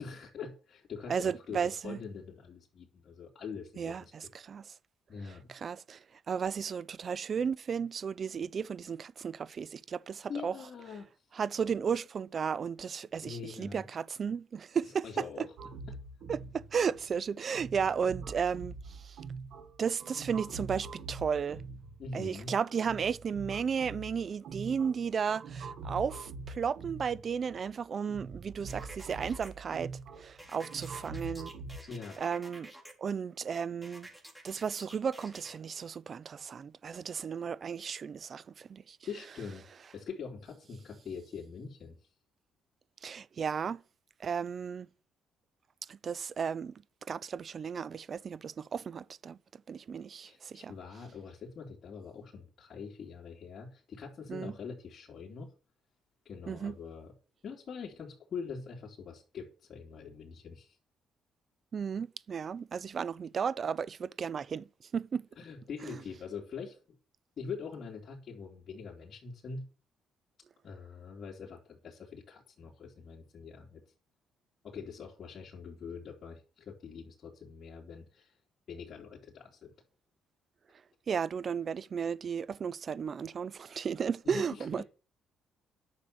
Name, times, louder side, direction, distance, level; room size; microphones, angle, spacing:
voice 1, 0.0-4.1 5.1-5.5 10.3-11.1 13.2-13.8 15.0-15.5 22.0-22.5 31.9-32.2 39.1-39.6 39.9-42.1 50.2-55.5 56.2-57.1 57.4-60.8 65.4-66.8 67.4-69.6 70.6-73.8 74.6-78.3 78.7-79.7 84.2-84.9, left 5 dB, 50° left, 3.2 m, -43 dB
voice 2, 1.1-2.0 3.8-4.7 5.5-10.5 11.3-15.5 16.3-19.2 19.8-21.6 22.1-31.5 32.2-32.7 33.0-34.1 34.4-39.0 43.0-43.8 44.2-44.9 45.9-49.4 49.7-50.7 54.3-54.5 56.5-56.7 61.7-64.7 64.9-65.3 65.8-66.0 81.1-84.8, right 6 dB, 45° right, 0.6 m, -34 dB
sound 1, 15.6-31.8, right 3 dB, 75° right, 2.3 m, -44 dB
sound 2, 28.7-29.5 30.4-32.9 33.8-35.5, right 1 dB, 5° right, 3.9 m, -51 dB
10.5 x 6.8 x 7.7 m
cardioid pair, 100°, 0 cm